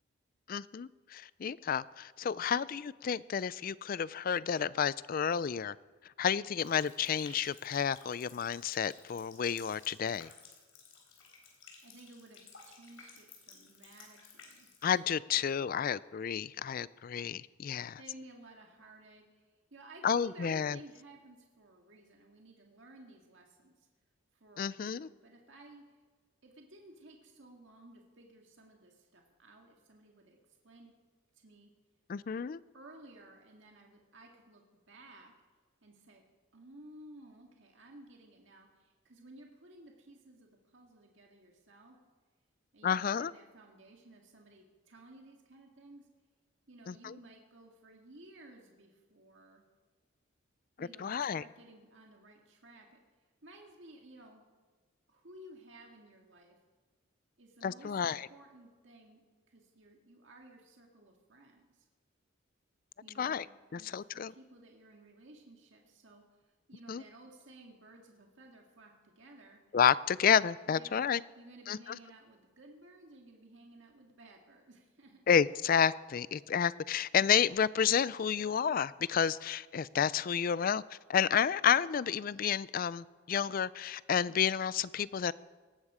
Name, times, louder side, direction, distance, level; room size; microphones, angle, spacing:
voice 1, 0.5-5.8 6.2-10.3 14.8-18.0 20.0-20.8 24.6-25.1 32.1-32.6 42.8-43.3 46.9-47.1 51.0-51.4 57.6-58.3 63.2-63.5 63.7-64.3 66.9-67.0 69.7-71.2 71.7-72.0 75.3-85.3, left 7 dB, 45° left, 0.4 m, -30 dB
Water tap faucet, 6.6-15.0, left 5 dB, 80° left, 4.1 m, -55 dB
voice 2, 11.8-14.7 18.0-23.9 24.3-26.0 26.4-30.4 30.6-31.0 31.3-31.7 32.7-35.3 35.8-36.2 36.5-42.0 42.7-46.1 46.7-49.6 50.8-53.0 53.4-54.4 55.1-56.6 57.4-59.2 59.5-61.8 63.0-69.6 70.7-71.0 71.4-75.2, right 1 dB, 65° right, 1.9 m, -56 dB
18.5 x 14.0 x 5.0 m
head